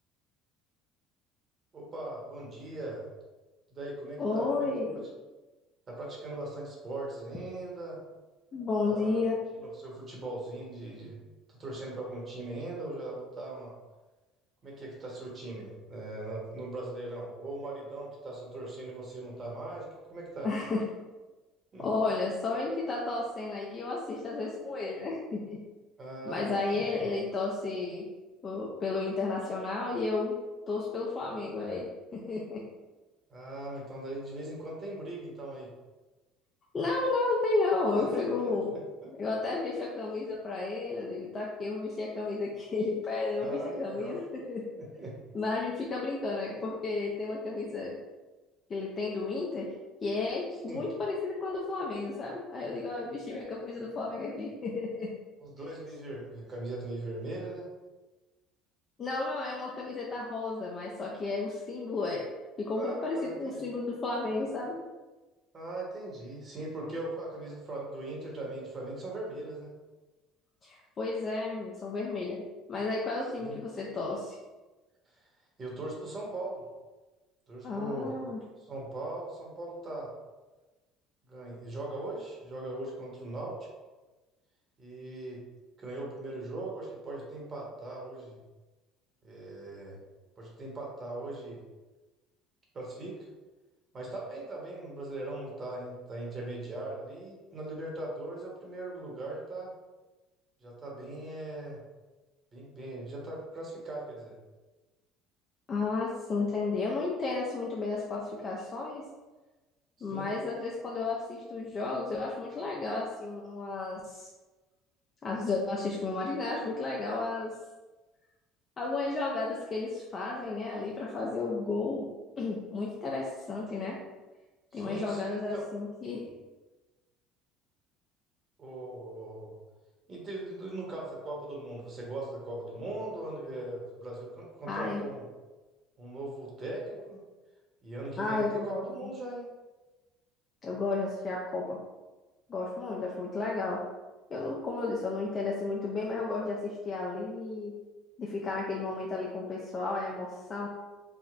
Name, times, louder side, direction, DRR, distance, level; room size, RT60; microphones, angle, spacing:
voice 1, 1.7-3.0 3.7-5.0 5.9-8.0 8.8-9.2 9.7-11.2 11.5-13.7 14.6-20.5 21.7-21.9 26.0-26.8 33.3-35.7 37.9-38.8 43.4-44.2 44.7-45.2 50.7-50.8 55.4-57.7 62.7-63.7 65.5-69.7 73.4-73.6 75.1-75.3 75.6-76.6 77.5-78.1 78.7-80.1 81.3-83.6 84.8-85.4 85.8-88.4 89.2-90.0 90.4-91.6 92.7-93.3 93.9-99.7 100.6-101.8 102.5-104.4 110.0-110.3 124.7-125.7 128.6-129.5 130.1-135.2 136.0-137.2 137.8-139.5, right 2 dB, 40° right, -3 dB, 1.1 m, -39 dB
voice 2, 4.2-5.0 8.5-9.3 20.4-20.8 21.8-25.6 26.3-28.0 28.4-30.4 30.7-31.9 32.1-32.6 36.7-38.7 39.1-44.2 44.5-44.6 45.3-47.9 48.7-49.7 50.0-55.1 59.0-62.2 62.6-64.7 70.6-72.4 72.7-74.4 77.6-78.4 105.7-109.0 110.0-114.3 115.2-117.5 118.8-122.1 122.4-124.0 124.7-126.2 134.7-135.0 138.2-138.8 140.6-141.8 142.5-143.8 144.3-147.7 148.2-150.7, left 3 dB, 40° left, -4 dB, 0.5 m, -32 dB
3.6 x 2.1 x 2.5 m, 1.2 s
hypercardioid pair, 65°, 0 cm